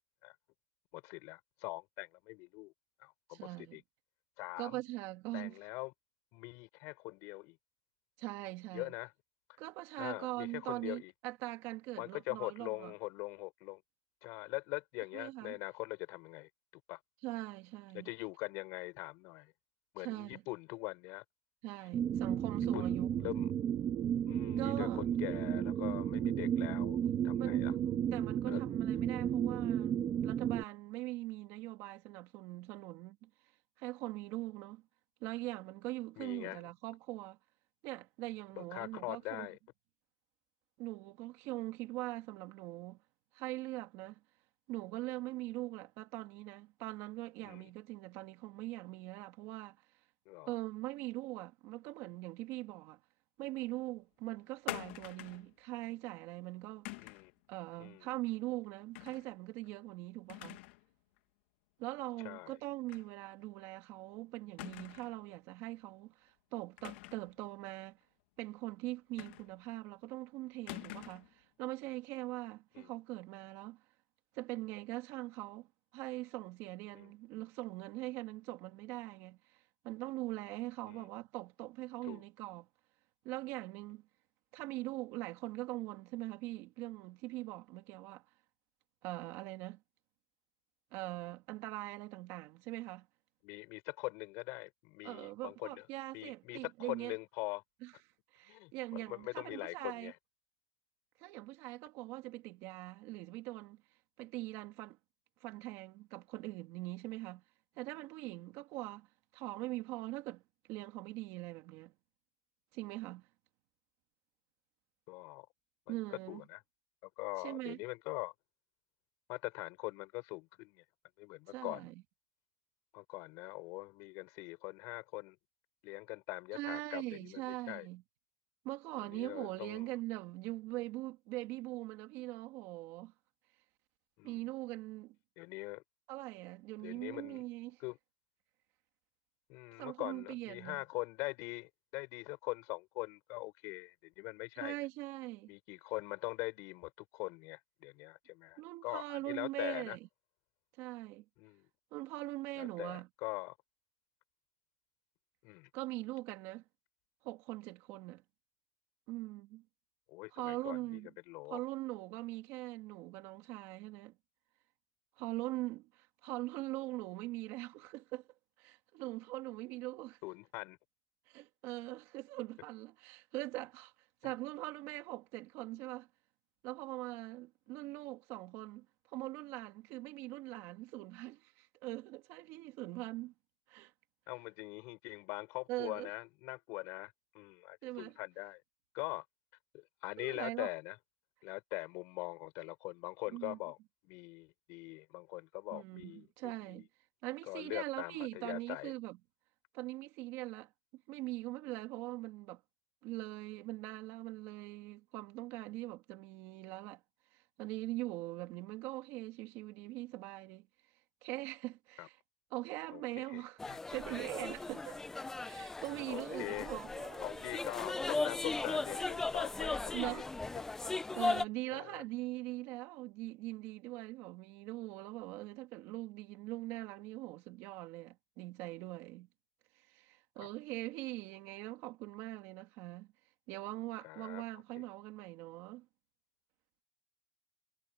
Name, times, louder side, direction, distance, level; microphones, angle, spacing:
voice 1, 0.9-2.7 3.0-3.8 4.4-4.8 5.3-5.9 6.3-7.6 8.7-9.1 10.0-11.1 12.0-13.8 14.2-16.5 16.9-17.0 17.9-19.5 19.9-21.2 22.7-23.5 24.3-27.7 28.5-28.6 36.2-36.6 38.5-39.6 47.4-47.7 50.3-50.5 57.0-57.3 57.8-58.1 62.2-62.5 72.7-72.9 76.9-77.1 80.9-81.1 82.0-82.2 93.4-95.8 96.1-97.6 98.5-100.2 115.1-115.5 115.9-116.0 116.3-116.6 117.0-118.3 119.3-120.8 121.2-121.9 122.9-125.4 125.8-127.9 129.0-129.9 134.2-134.5 135.4-135.8 136.8-137.4 137.8-138.0 139.5-144.8 145.5-150.0 151.4-151.6 152.6-153.6 155.4-155.7 160.1-161.0 161.3-161.6 170.2-170.8 174.2-174.3 184.3-188.6 188.9-189.3 189.7-191.0 191.4-193.8 194.0-196.8 197.4-198.9 212.0-212.1 212.9-213.8 214.1-214.2 216.1-216.7 217.2-220.3 220.6-220.7 221.7-222.0 230.4-230.5 234.0-234.4, left 25 dB, 55° left, 6.1 m, -43 dB
voice 2, 3.3-3.8 4.6-5.5 8.2-8.9 9.6-12.9 15.1-15.6 17.2-18.1 20.0-20.4 21.6-23.1 24.6-25.1 26.6-26.8 27.4-33.3 33.8-34.8 35.2-37.4 37.8-39.5 40.8-43.0 43.3-44.2 44.7-49.8 50.5-53.0 53.4-57.1 57.5-60.6 61.8-68.0 68.4-73.8 74.3-75.7 75.9-82.7 83.2-84.0 84.5-88.2 89.0-89.8 90.9-93.1 95.0-97.2 97.8-97.9 98.3-100.1 101.2-103.8 104.2-105.0 105.4-107.4 107.8-109.1 109.3-110.4 110.7-111.9 112.7-113.3 115.9-116.4 117.4-117.8 121.5-122.0 126.5-128.0 128.6-133.1 134.2-135.2 136.1-137.8 139.8-140.8 144.6-145.5 148.6-150.0 150.8-151.2 151.9-153.1 155.7-156.6 157.2-158.2 159.1-159.6 160.3-161.1 161.5-164.1 165.2-168.3 168.6-170.2 171.3-173.9 174.2-176.1 176.6-183.3 183.7-183.9 185.7-186.1 187.8-188.1 190.2-190.7 193.3-193.6 195.7-196.9 197.2-199.2 199.7-202.6 203.0-207.0 207.3-210.7 211.2-212.2 212.5-213.6 213.9-215.0 215.4-217.4 219.9-220.2 221.1-229.3 229.8-233.1 233.5-235.9, right 19 dB, 50° right, 2.4 m, -42 dB
sound 1, 21.9-30.6, right 9 dB, 30° right, 1.6 m, -33 dB
sound 2, 54.7-55.5 56.9-57.3 58.9-59.3 59.6-59.7 60.3-60.8 61.2-61.3 62.9-63.1 63.4-63.5 64.6-65.2 66.8-67.3 69.2-69.7 70.7-71.3, left 20 dB, 80° left, 1.7 m, -45 dB
Street fair with salesman shouting, 213.6-221.4, left 3 dB, 5° left, 0.5 m, -37 dB
cardioid pair, 175°, 6 cm